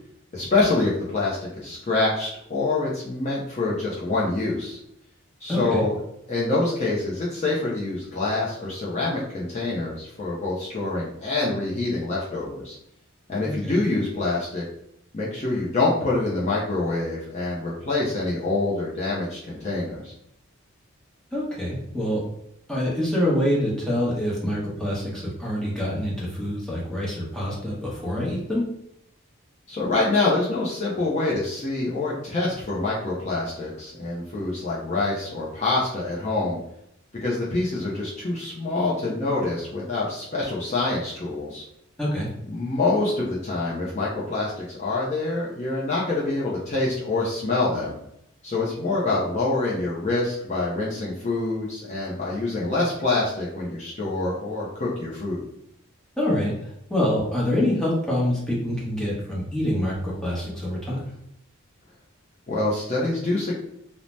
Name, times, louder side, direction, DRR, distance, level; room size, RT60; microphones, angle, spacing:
voice 1, 0.3-4.8 5.4-6.0 6.3-12.8 13.3-14.7 15.1-20.1 29.7-36.6 37.2-41.6 42.5-48.0 48.4-55.5 62.5-63.5, left 2 dB, 30° left, -6 dB, 0.5 m, -26 dB
voice 2, 5.5-5.8 13.4-13.8 21.3-22.2 22.7-28.6 42.0-42.3 56.2-61.0, left 1 dB, 5° left, -6 dB, 0.7 m, -26 dB
2.6 x 2.0 x 3.2 m, 0.77 s
head